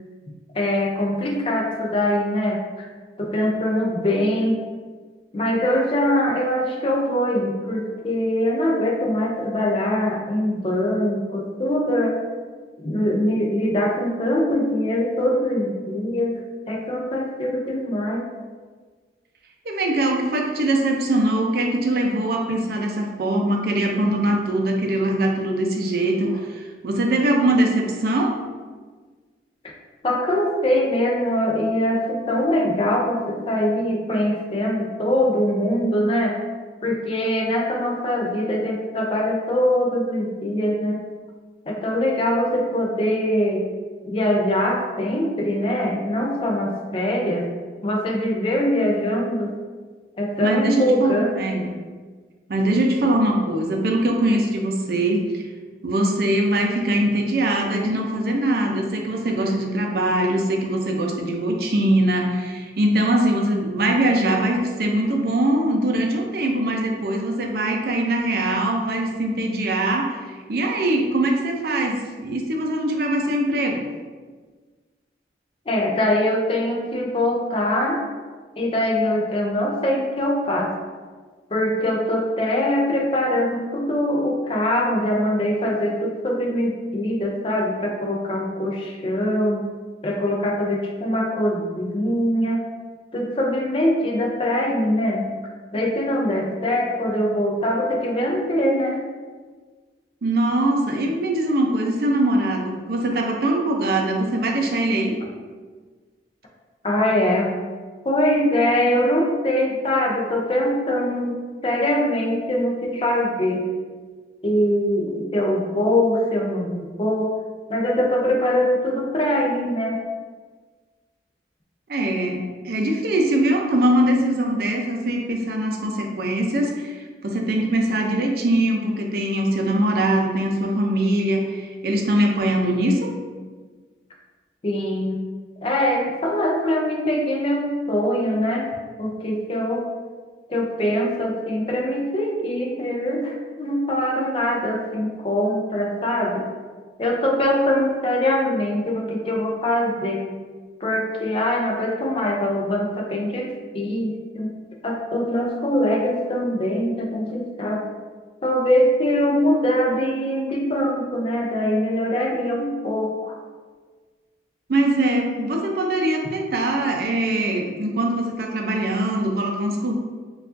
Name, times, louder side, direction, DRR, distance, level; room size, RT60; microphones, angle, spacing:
voice 1, 0.5-2.9 3.2-4.6 5.3-12.2 12.8-16.4 16.7-18.2 30.0-36.4 36.8-41.0 41.7-43.7 44.0-47.5 47.8-49.5 50.2-51.4 75.7-78.0 78.6-80.7 81.5-89.6 90.0-92.6 93.1-95.3 95.7-99.0 106.8-107.5 108.1-113.6 114.4-117.3 117.7-120.0 134.6-135.2 135.6-138.7 139.0-139.9 140.5-146.5 147.0-150.2 150.8-154.5 154.8-157.8 158.4-163.4, left 1 dB, 30° left, -1 dB, 0.5 m, -22 dB
voice 2, 19.7-28.3 50.4-51.7 52.5-55.4 55.8-73.8 100.2-105.2 121.9-133.1 164.7-169.9, right 1 dB, 55° right, 2 dB, 0.5 m, -22 dB
4.4 x 2.4 x 2.5 m, 1.4 s
head